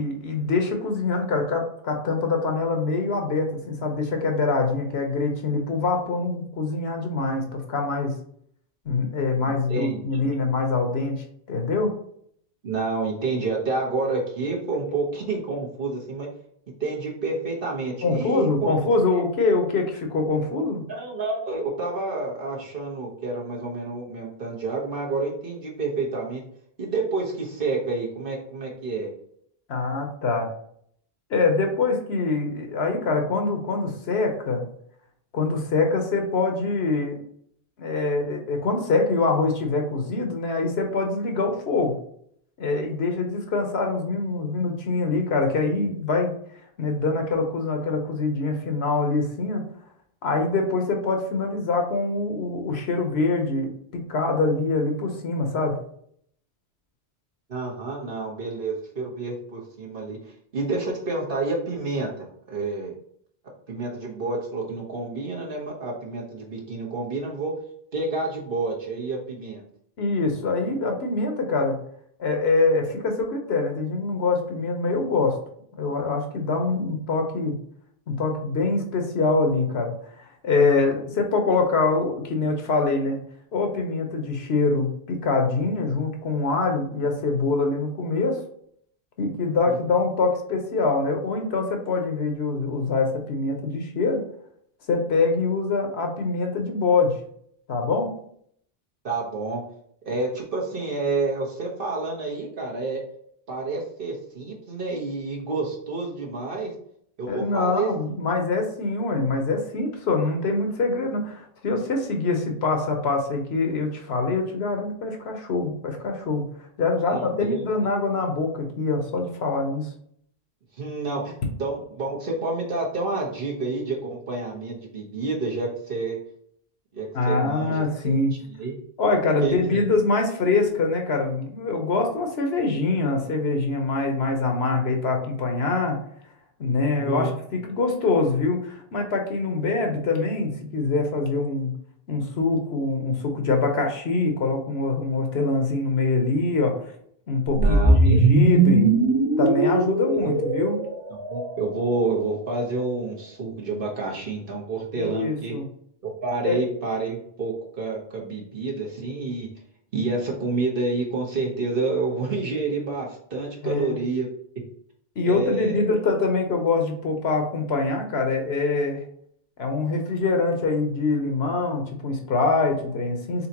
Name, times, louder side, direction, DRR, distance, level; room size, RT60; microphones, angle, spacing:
voice 1, 0.0-8.2 8.8-11.9 18.0-20.8 29.7-30.5 31.3-34.6 35.3-37.2 37.8-42.0 42.6-46.3 46.8-49.6 50.2-55.8 70.0-71.8 72.2-75.4 75.8-77.6 78.1-83.2 83.5-88.4 89.2-94.2 94.9-97.2 97.7-98.1 107.3-116.4 116.8-119.9 127.1-128.3 129.0-136.0 136.6-141.8 142.1-146.9 147.3-148.9 149.4-150.8 154.9-155.7 156.4-156.6 163.6-164.0 165.2-169.0 169.6-173.5, left 3 dB, 80° left, 3 dB, 1.2 m, -24 dB
voice 2, 9.7-10.3 12.6-16.3 16.8-18.8 20.9-26.4 26.8-29.1 57.5-60.2 60.5-63.0 63.7-67.5 67.9-69.6 89.6-89.8 99.0-99.6 100.0-103.0 103.5-106.7 107.2-107.9 117.1-117.6 120.8-126.2 126.9-128.1 128.5-128.8 129.4-129.8 136.9-137.3 147.5-148.2 148.5-148.6 150.2-150.3 151.1-155.6 156.0-159.5 159.9-164.3 165.3-165.8, right 3 dB, 60° right, -2 dB, 1.4 m, -29 dB
sound 1, 147.5-151.8, right 3 dB, 40° right, 0.4 m, -20 dB
4.3 x 3.8 x 2.9 m, 0.65 s
omnidirectional pair, 1.0 m